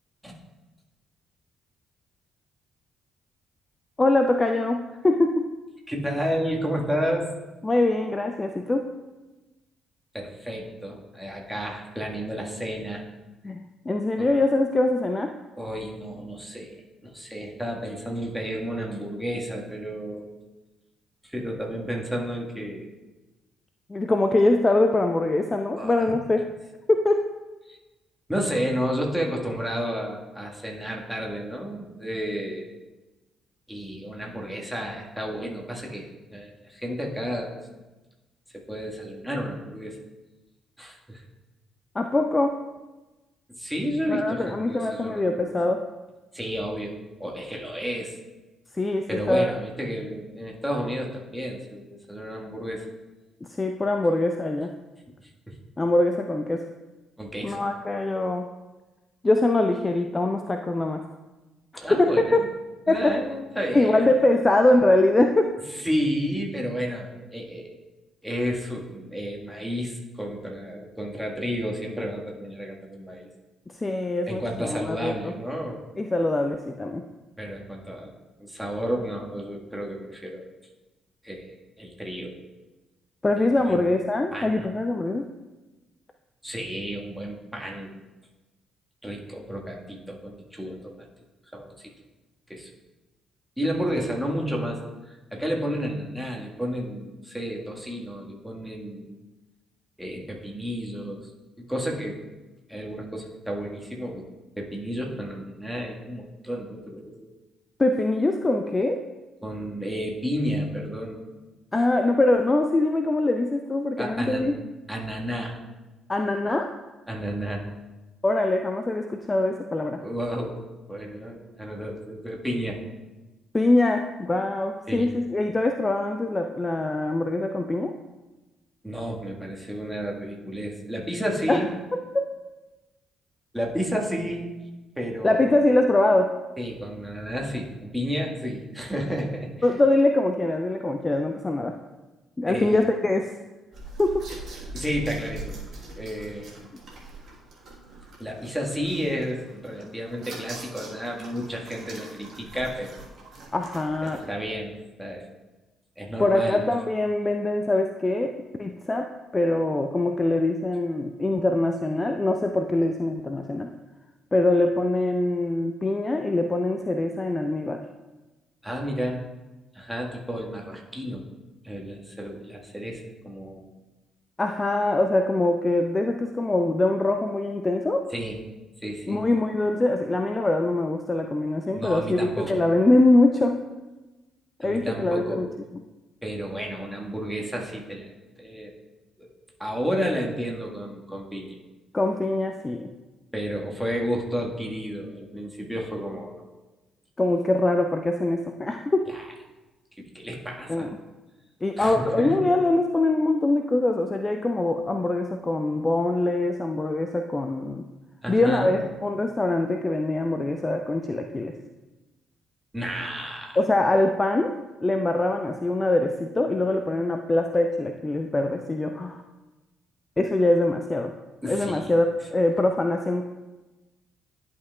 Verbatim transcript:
Hola, tocayo. ¿Qué tal? ¿Cómo estás? Muy bien, gracias. ¿Y tú? Perfecto. Eh, Acá planeando la cena. ¿En serio? ¿Ya sabes qué vas a cenar? Hoy no, no sé, no sé. Estaba pensando en pedirme una hamburguesa, pero, pero también pensando en que, Como que ya es tarde para hamburguesa, ¿no? Bueno, ay, no sé. no sé, no, yo estoy acostumbrado a, a cenar tarde, ¿no? Eh, y una hamburguesa está bueno. Pasa que eh, la gente acá se puede desayunar una hamburguesa. ¿A poco? Sí, yo he Bueno, visto a mí gente se me hace medio desayunando. pesado. Sí, obvio, o es que lo es. Sí, sí Pero bueno, está. viste que en Estados Unidos también se desayunan hamburguesas Sí, pura hamburguesa ya. Hamburguesa con queso. con queso. No, acá yo. Yo ceno ligerita, unos tacos nomás. Ah, bueno, ah, está Igual de bien. pesado en realidad. Sí, pero bueno, eh, eh, es eh, maíz contra, contra trigo, siempre va a terminar ganando el maíz. Sí, es En cuanto a muchísimo más saludable, rico. ¿no? Y saludable, sí, también. Pero en cuanto a sabor, no, yo creo que prefiero eh, el trigo, ¿Prefieres la el, el hamburguesa? Oye, pan. ¿prefieres la hamburguesa? Sí, un buen pan rico, crocantito, con lechuga, tomate, jamoncito, queso. Y la hamburguesa, no mucho más. Acá le ponen ananá, le ponen, no sé, tocino, le ponen eh, pepinillos, cosa que hay algunas cosas que está buenísimo, pero pepinillos con ananá es un montón, ¿no te parece? ¿Pepinillos con qué? Con eh, piña, perdón. Ah, no, pero no, sí, dime cómo le dices tú, porque no A- anan- entendí. ananá, ¿Ananá? ananá. Órale, jamás había escuchado esa palabra. Wow, bueno, ananá, piña, Piña, wow. Sí, sí, sí. sí. ¿Y tú habías probado antes la, la hamburguesa con piña? No, me parece una ridiculez. La pizza sí, la pizza sí, La pizza sí la pero has probado. sí, con ananá sí, piña sí. Tú, tú dile como quieras, dile como quieras, no pasa nada. Al fin ya sé Eh, qué es. sí, está clarísimo. Eh, la pizza sí es relativamente clásico, acá mucha gente lo critica, pero, pero Ajá. está bien, está- es Por acá normal. también venden, ¿sabes qué? Pizza, pero como que le dicen internacional. No sé por qué le dicen internacional. Pero le ponen piña y le ponen cereza en almíbar. Ah, mira, ajá, tipo el marrasquino, eh, la, cer- la cereza, como... Ajá, o sea, como que de esa que es como de un rojo muy intenso, Sí, sí, muy, sí. muy dulce. Así, a mí la verdad no me gusta la combinación, No, a pero mí sí he visto que la tampoco, venden mucho. a He mí visto que la venden tampoco. muchísimo. Pero bueno, una hamburguesa sí te, la- te- ahora la entiendo con, con piña, Con piña sí. pero fue gusto adquirido. Al principio fue como, no, Como que raro porque hacen eso. claro, ¿qué, qué les pasa? Mm. Y ah, hoy en día ya les ponen un montón de cosas. O sea, ya hay como hamburguesa con boneless, hamburguesa con... Vi una vez Ajá. un restaurante que vendía hamburguesa con chilaquiles. Nah. O sea, al pan le embarraban así un aderecito y luego le ponían una plasta de chilaquiles verdes. Y yo, "Ah, eso ya es demasiado. Es demasiado Sí. eh, profanación".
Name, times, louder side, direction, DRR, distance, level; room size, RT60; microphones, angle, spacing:
voice 1, 4.0-5.5 7.6-8.9 13.4-13.6 13.9-15.3 23.9-26.4 26.9-27.2 41.9-42.5 44.1-45.8 48.7-49.5 53.6-54.7 55.8-56.6 57.4-58.5 59.2-61.0 61.9-62.4 62.9-63.3 63.7-65.5 73.8-75.2 76.0-77.0 83.2-85.3 107.8-109.0 111.7-114.6 116.1-116.7 118.2-120.0 123.5-127.9 131.5-131.6 131.9-132.0 135.2-136.3 139.6-141.7 142.4-143.3 144.0-144.3 153.5-154.2 156.2-158.3 158.6-159.1 159.3-163.7 164.3-167.8 174.4-178.0 179.1-183.5 184.6-185.5 191.9-192.9 197.2-199.1 200.7-201.0 201.6-207.8 208.3-211.6 213.6-214.5 214.8-219.2 220.2-221.1 221.4-223.2, left 2 dB, 25° left, 5 dB, 0.5 m, -23 dB
voice 2, 5.9-7.3 10.1-13.1 14.2-14.3 15.6-20.3 21.2-22.9 25.8-26.1 27.6-27.8 28.3-32.7 33.7-37.6 38.7-40.0 40.8-41.2 43.6-45.5 46.3-48.2 49.1-52.9 55.2-55.6 57.2-57.6 61.8-62.5 62.9-64.1 65.8-67.7 68.2-73.3 74.3-75.8 77.4-78.1 78.4-80.5 81.2-82.4 83.6-83.8 84.3-84.7 86.4-87.9 89.0-90.9 91.5-91.9 92.5-92.7 93.6-94.8 95.1-99.2 100.0-101.3 101.6-102.1 102.7-104.3 104.6-107.3 109.4-111.2 111.7-111.9 114.0-114.5 114.9-115.6 117.1-117.6 120.0-120.6 120.9-122.8 124.9-125.1 128.8-131.7 133.5-134.5 135.0-135.6 136.6-139.5 142.5-142.9 144.7-145.6 146.0-146.7 148.2-153.0 154.0-154.7 155.0-155.3 156.0-156.6 168.6-169.2 169.7-171.2 171.6-173.7 178.1-178.4 178.8-179.2 181.7-182.6 184.6-185.4 186.2-188.1 188.4-188.7 189.2-189.3 189.6-191.6 193.3-196.4 199.1-199.3 200.0-200.9 201.8-202.4 208.2-209.0 212.7-213.6 221.4-221.9, equal, 5° right, -1 dB, 1.6 m, -31 dB
sound 1, 143.7-154.3, right 2 dB, 50° right, 1.4 m, -42 dB
10.5 x 5.5 x 2.4 m, 1.1 s
figure-of-eight pair, 45°, 0 cm